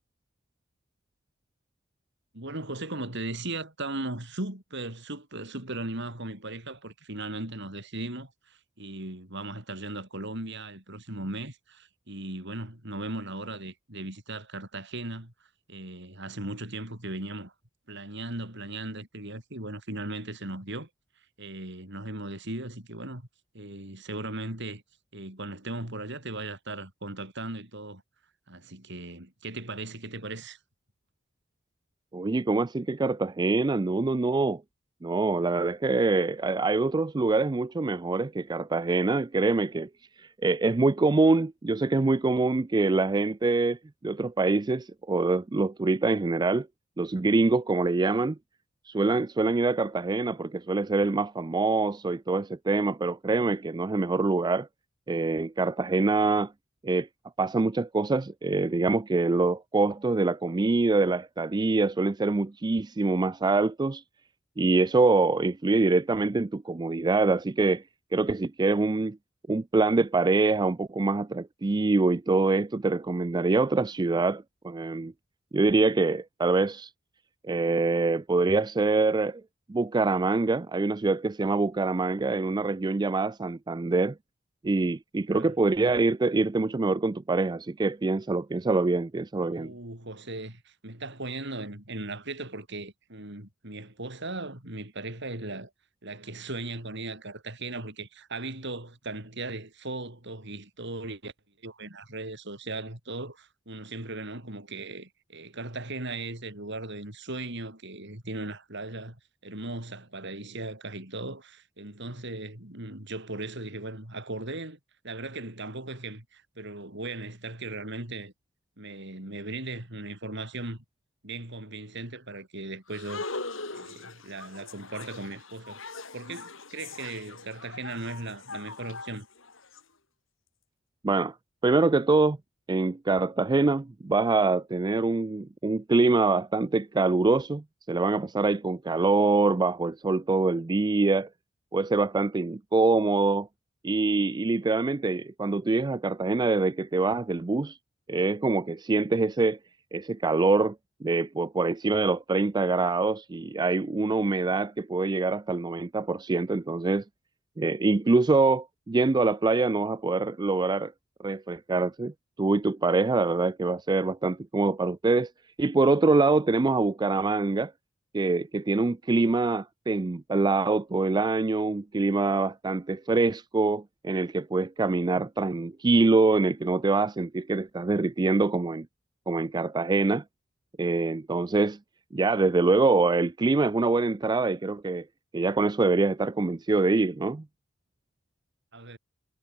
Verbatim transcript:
Bueno, José, como te decía, estamos súper, súper, súper animados con mi pareja porque finalmente nos decidimos y vamos a estar yendo a Colombia el próximo mes y bueno, no vemos la hora de, de visitar Cartagena. Eh, hace mucho tiempo que veníamos planeando, planeando este viaje y bueno, finalmente se nos dio. Eh, nos hemos decidido, así que bueno, eh, seguramente eh, cuando estemos por allá te vaya a estar contactando y todo. Así que, ¿qué te parece? ¿Qué te parece? Oye, ¿cómo así que Cartagena? No, no, no. No, la verdad es que hay hay otros lugares mucho mejores que Cartagena. Créeme que eh, es muy común, yo sé que es muy común que la gente de otros países o los turistas en general, los gringos como le llaman, suelen, suelen ir a Cartagena porque suele ser el más famoso y todo ese tema, pero créeme que no es el mejor lugar. Eh, en Cartagena eh, pasan muchas cosas, eh, digamos que los costos de la comida, de la estadía, suelen ser muchísimo más altos y eso influye directamente en tu comodidad. Así que creo que si quieres un, un plan de pareja un poco más atractivo y todo esto, te recomendaría otra ciudad. Em, yo diría que tal vez eh, podría ser Bucaramanga. Hay una ciudad que se llama Bucaramanga en una región llamada Santander y, y creo que podría irte, irte mucho mejor con tu pareja, así que piénsalo, piénsalo bien, piénsalo bien. Uh, José, me estás poniendo en, en un aprieto porque mm, mi esposa, mi pareja, es la, la que sueña con ir a Cartagena porque ha visto cantidad de fotos, historias, videos en las redes sociales, todo. Uno siempre ve, ¿no? Como que eh, Cartagena es el lugar de ensueño, que tiene unas playas hermosas, paradisíacas y todo. Entonces, mm, yo por eso dije, bueno, acordé. La verdad que tampoco es que, pero voy a necesitar que realmente me, me brindes una información bien convincente para que después yo eh, la, la comparta con mi esposa. ¿Por qué crees que Cartagena no es la, la mejor opción? Bueno, primero que todo, en Cartagena vas a tener un, un clima bastante caluroso, se le van a pasar ahí con calor, bajo el sol todo el día, puede ser bastante incómodo y, y literalmente cuando tú llegas a Cartagena desde que te bajas del bus, es como que sientes ese, ese calor de por, por encima de los treinta grados y hay una humedad que puede llegar hasta el noventa por ciento. Entonces eh, incluso yendo a la playa no vas a poder lograr refrescarse tú y tu pareja, la verdad es que va a ser bastante cómodo para ustedes. Y por otro lado tenemos a Bucaramanga, que, que tiene un clima templado todo el año, un clima bastante fresco, en el que puedes caminar tranquilo, en el que no te vas a sentir que te estás derritiendo como en, como en Cartagena. Eh, entonces, ya, desde luego, el clima es una buena entrada y creo que, que ya con eso deberías estar convencido de ir, ¿no? A ver.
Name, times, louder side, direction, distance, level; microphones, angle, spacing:
voice 1, 2.3-15.3 15.7-17.5 17.9-20.9 21.4-23.3 23.5-24.8 25.1-28.0 28.5-30.6 85.3-85.6 89.5-95.7 96.0-101.3 101.6-114.8 115.0-118.3 118.8-120.8 121.2-123.3 123.7-125.8 126.1-129.3 188.7-189.0, right 2 dB, 60° right, 6.5 m, -38 dB
voice 2, 32.1-34.6 35.0-39.9 40.2-46.7 47.0-48.4 48.9-54.7 55.1-56.5 56.8-57.1 57.4-64.0 64.6-67.8 68.1-69.2 69.5-75.1 75.5-76.9 77.5-79.4 79.7-84.1 84.6-89.7 131.0-131.4 131.6-132.4 132.7-141.3 141.7-143.5 143.8-147.8 148.1-149.6 149.9-150.8 151.0-157.0 157.6-160.9 161.2-162.1 162.4-165.3 165.6-167.7 168.1-178.9 179.3-180.2 180.8-181.8 182.1-185.0 185.3-187.4, right 3 dB, 20° right, 0.4 m, -25 dB
sound 1, 122.9-129.8, left 3 dB, 70° left, 6.9 m, -41 dB
head